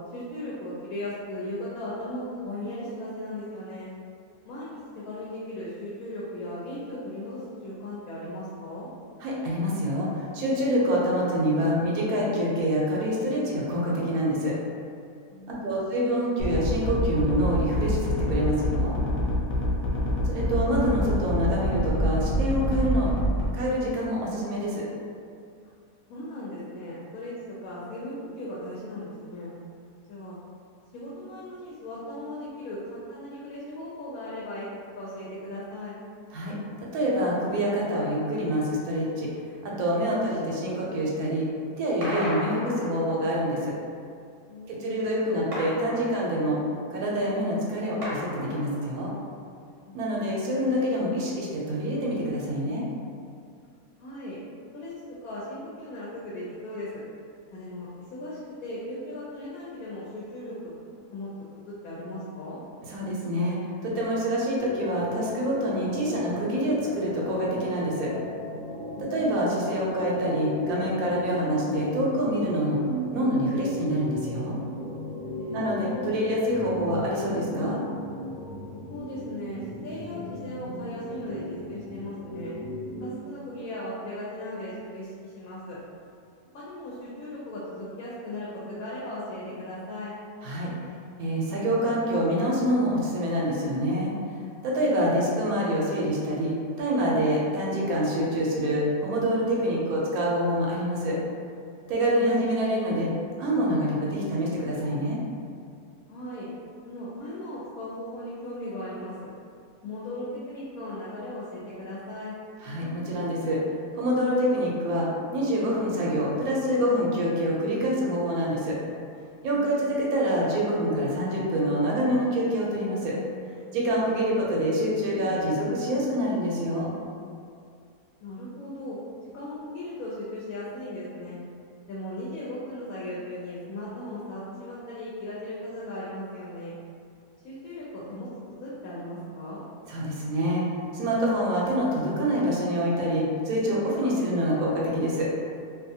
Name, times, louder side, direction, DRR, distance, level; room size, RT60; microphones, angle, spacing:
voice 1, 0.1-3.9 4.4-8.9 15.3-15.8 19.8-20.1 26.1-27.4 27.6-29.5 30.1-30.4 30.9-34.6 34.9-35.9 44.5-45.0 49.9-50.1 54.0-54.4 54.7-54.9 55.2-57.0 57.5-61.3 61.7-62.6 68.9-69.3 75.3-75.8 78.9-82.6 83.0-85.8 86.5-90.1 102.2-102.3 106.1-106.5 106.8-109.3 109.8-112.3 119.5-119.9 124.0-124.1 128.2-129.0 129.3-131.4 131.9-136.8 137.4-138.3 138.6-139.6, left 1 dB, 75° left, -7 dB, 1.0 m, -37 dB
voice 2, 9.2-14.5 15.5-19.0 20.2-23.1 23.5-24.8 36.3-36.5 36.9-39.3 39.6-41.5 41.8-43.7 44.7-46.6 46.9-49.1 49.9-52.8 62.9-63.6 63.8-68.1 69.0-72.8 73.1-74.6 75.5-77.8 90.4-90.7 91.2-94.1 94.6-101.1 101.9-103.1 103.4-105.2 112.6-113.6 114.0-115.1 115.3-118.8 119.4-123.1 123.7-126.9 139.9-140.6 140.9-145.3, equal, 75° right, -4 dB, 1.0 m, -26 dB
sound 1, 16.4-23.5, left 1 dB, 90° left, 0.5 m, -26 dB
sound 2, 42.0-43.4 45.5-46.7 48.0-49.2, equal, 35° right, 0.6 m, -35 dB
sound 3, 64.6-83.2, equal, 35° left, 0.8 m, -36 dB
2.6 x 2.3 x 2.7 m, 2.4 s
omnidirectional pair, 1.6 m